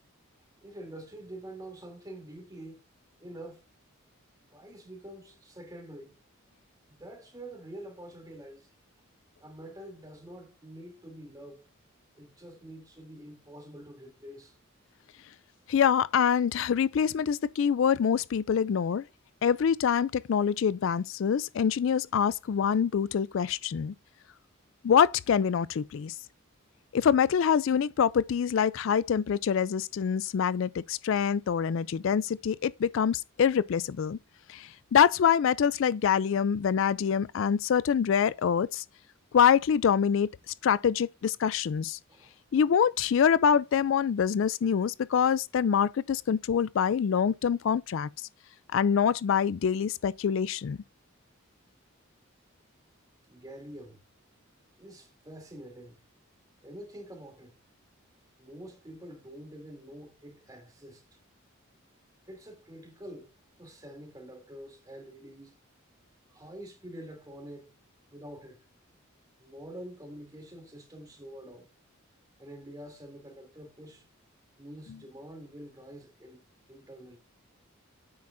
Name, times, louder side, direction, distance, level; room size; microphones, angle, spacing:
voice 1, 0.6-2.8 3.2-3.6 4.5-6.2 6.9-8.7 9.4-11.7 12.2-14.6 42.1-42.4 53.3-54.0 54.8-56.0 56.6-57.6 58.4-61.2 62.2-63.3 63.6-65.5 66.3-67.7 68.1-68.6 69.4-71.7 72.4-74.1 74.6-77.2, right 1 dB, 20° right, 2.8 m, -46 dB
voice 2, 15.7-19.0 19.4-23.9 24.8-26.1 26.9-34.2 34.5-38.8 39.3-40.3 40.6-42.0 42.5-48.1 48.7-50.8, left 7 dB, 65° left, 0.3 m, -25 dB
9.5 x 8.5 x 2.6 m
head